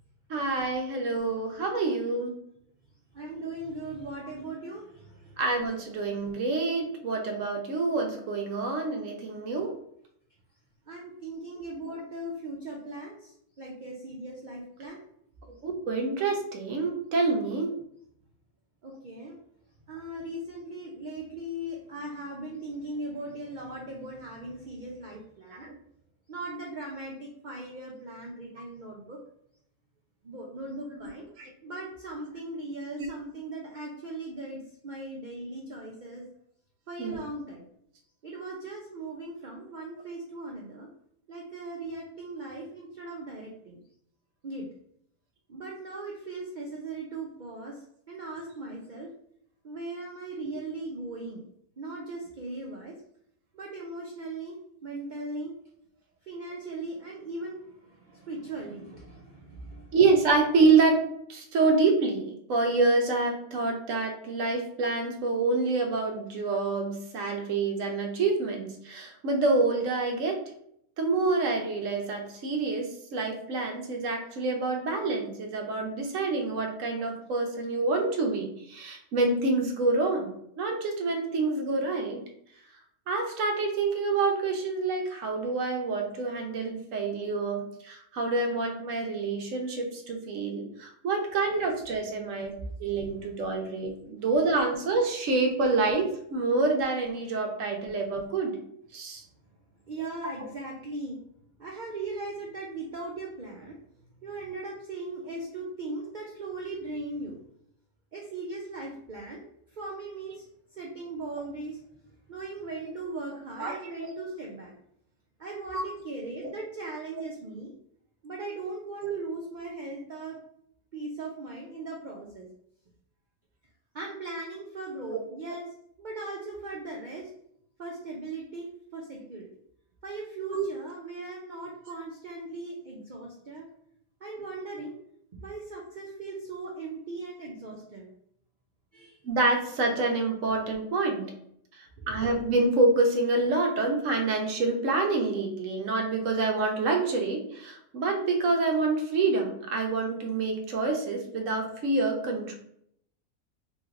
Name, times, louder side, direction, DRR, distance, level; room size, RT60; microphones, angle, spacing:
voice 1, 0.3-2.4 5.4-9.7 11.8-11.9 15.6-17.7 25.6-25.7 30.9-31.1 31.4-31.5 33.0-33.1 37.0-37.2 59.9-60.9 61.3-70.4 71.0-82.2 83.1-92.5 92.8-98.6 98.9-99.2 100.2-100.3 113.6-113.7 114.0-114.1 115.7-115.8 116.4-116.5 119.0-119.2 125.1-125.2 130.5-130.6 139.2-141.3 141.8-152.5, right 3 dB, 65° right, 2 dB, 1.0 m, -27 dB
voice 2, 3.1-5.4 10.9-15.0 18.8-19.4 19.9-25.7 26.3-29.2 30.2-31.3 31.6-36.2 36.9-37.6 38.2-40.9 41.3-43.8 44.4-44.7 45.5-49.1 49.6-51.5 51.8-52.9 53.5-55.5 56.2-59.9 99.9-101.2 101.6-103.8 104.2-107.4 108.1-109.5 109.7-110.4 110.7-111.8 112.3-114.8 115.4-117.7 118.2-120.4 120.9-122.5 123.9-125.6 126.0-127.3 127.8-129.5 130.0-133.7 134.2-135.0 135.4-138.1 138.9-139.2 142.0-142.3, right 2 dB, 80° right, -2 dB, 0.4 m, -39 dB
3.4 x 3.0 x 2.4 m, 0.69 s
omnidirectional pair, 1.5 m